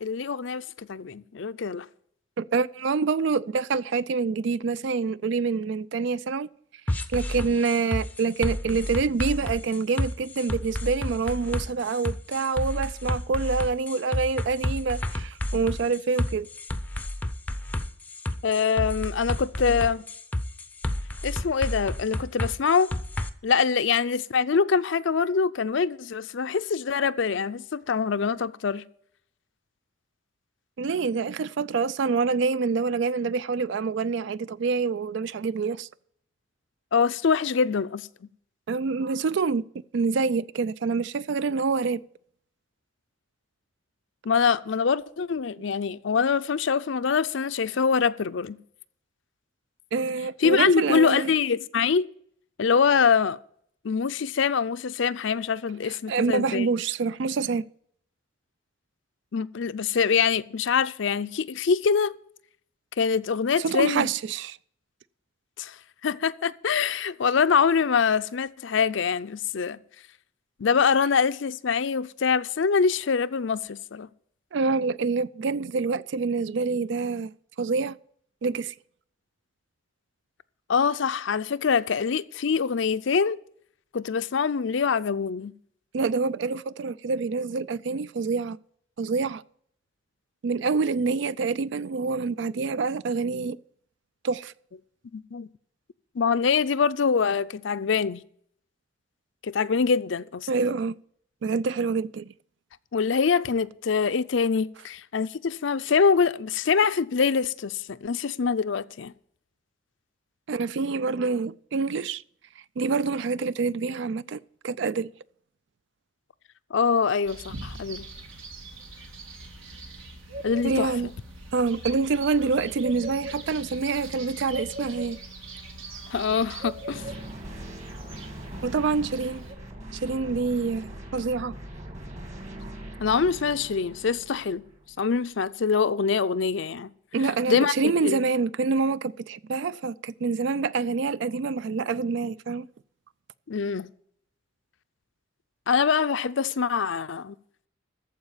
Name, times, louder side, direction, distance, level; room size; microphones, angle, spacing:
voice 1, 0.0-1.9 18.4-20.0 21.2-22.9 23.4-28.8 36.9-38.1 44.3-48.6 50.4-52.1 52.6-53.4 53.8-56.7 59.3-62.1 63.0-64.1 65.6-65.7 66.0-69.8 70.6-74.1 80.7-83.4 83.9-85.5 95.1-95.5 96.2-98.2 99.4-100.5 102.9-109.1 116.7-118.1 120.4-120.9 126.1-127.0 133.0-134.6 135.0-136.9 137.5-138.2 143.5-143.9 145.7-147.3, left 6 dB, 70° left, 0.5 m, -24 dB
voice 2, 2.4-6.5 7.1-16.5 30.8-35.9 38.7-39.6 39.9-42.0 49.9-51.3 56.1-57.6 63.6-64.6 74.5-77.3 77.6-78.0 78.4-78.7 85.9-88.6 89.0-89.4 90.4-93.6 94.2-94.5 100.5-100.9 101.4-102.2 110.5-112.2 112.8-115.1 120.6-121.1 121.5-125.2 128.6-129.4 130.0-130.9 131.1-131.5 137.1-142.7, right 4 dB, 60° right, 0.4 m, -26 dB
sound 1, 6.9-23.3, left 1 dB, 10° left, 0.5 m, -31 dB
sound 2, 117.3-129.5, right 2 dB, 80° right, 2.2 m, -41 dB
sound 3, 126.9-135.1, right 1 dB, 35° right, 1.9 m, -41 dB
14.0 x 4.8 x 8.8 m
head